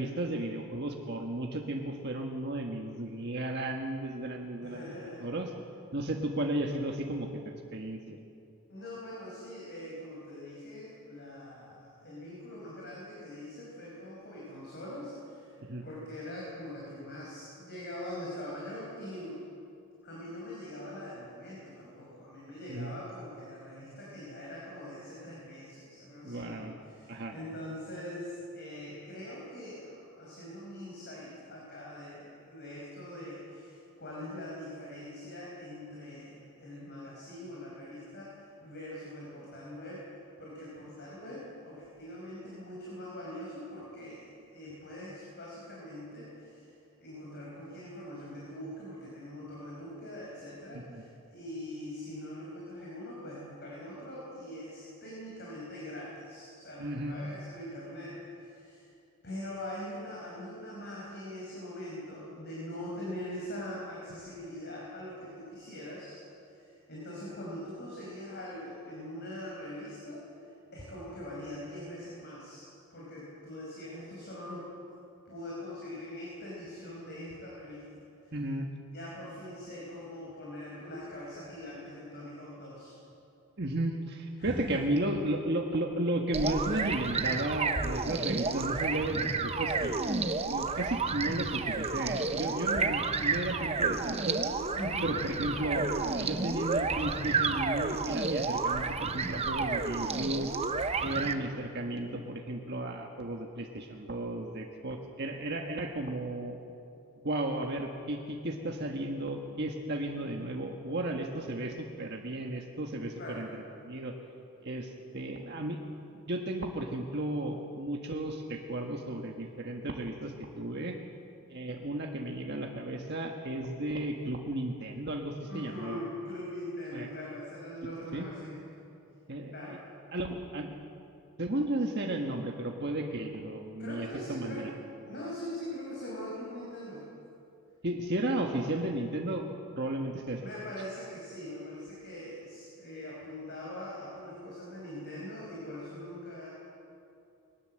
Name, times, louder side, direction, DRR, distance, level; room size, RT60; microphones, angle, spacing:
voice 1, 0.0-4.8 5.2-5.5 5.9-7.4 7.7-8.2 15.6-15.8 22.7-22.9 26.2-26.7 27.1-27.3 50.7-51.0 56.8-57.2 78.3-78.7 83.6-94.4 95.0-100.5 101.0-106.6 107.2-114.1 114.6-115.8 116.1-121.0 121.5-126.0 126.9-127.1 128.1-128.3 129.3-129.8 130.1-130.7 131.4-134.7 137.8-139.5 139.8-140.5, right 1 dB, 50° right, 2 dB, 1.6 m, -34 dB
voice 2, 4.6-5.3 8.7-15.6 15.8-19.4 20.0-40.0 40.4-44.2 44.5-46.7 47.0-58.9 59.2-74.6 75.3-78.3 78.9-83.0 84.4-84.9 94.7-95.2 101.0-101.4 113.2-113.4 125.5-128.6 129.5-129.8 133.8-134.7 135.0-137.1 140.4-146.5, left 1 dB, 50° left, -5 dB, 5.7 m, -42 dB
sound 1, 86.3-101.3, right 4 dB, 30° right, 0.9 m, -31 dB
22.0 x 20.5 x 7.8 m, 2.6 s
head